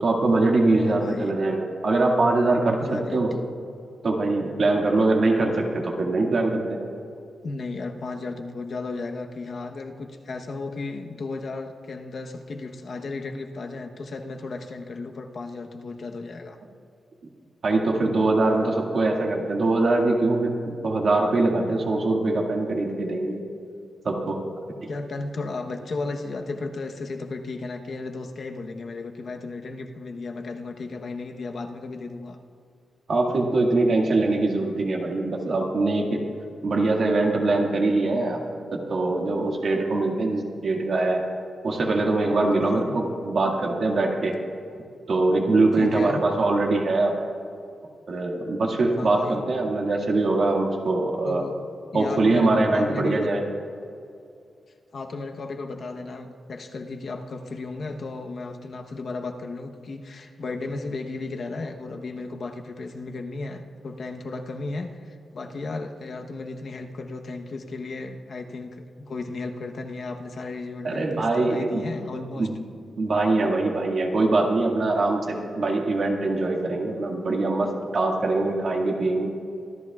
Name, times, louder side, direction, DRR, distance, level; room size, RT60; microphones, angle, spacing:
voice 1, 0.0-3.3 4.0-6.8 17.6-23.4 24.0-24.4 33.1-36.2 36.6-38.4 38.7-41.2 41.6-44.3 45.1-47.1 48.1-51.4 51.9-53.4 70.8-71.9 72.4-72.5 73.0-79.3, right 2 dB, 50° right, 0 dB, 1.9 m, -23 dB
voice 2, 0.7-1.4 2.8-3.4 7.4-16.6 24.9-32.4 42.6-43.0 45.8-46.2 49.0-49.4 51.2-51.5 51.9-53.3 54.9-72.5, left 3 dB, 50° left, 3 dB, 0.9 m, -34 dB
25.0 x 13.5 x 2.4 m, 2.4 s
wide cardioid pair, 165°, 0 cm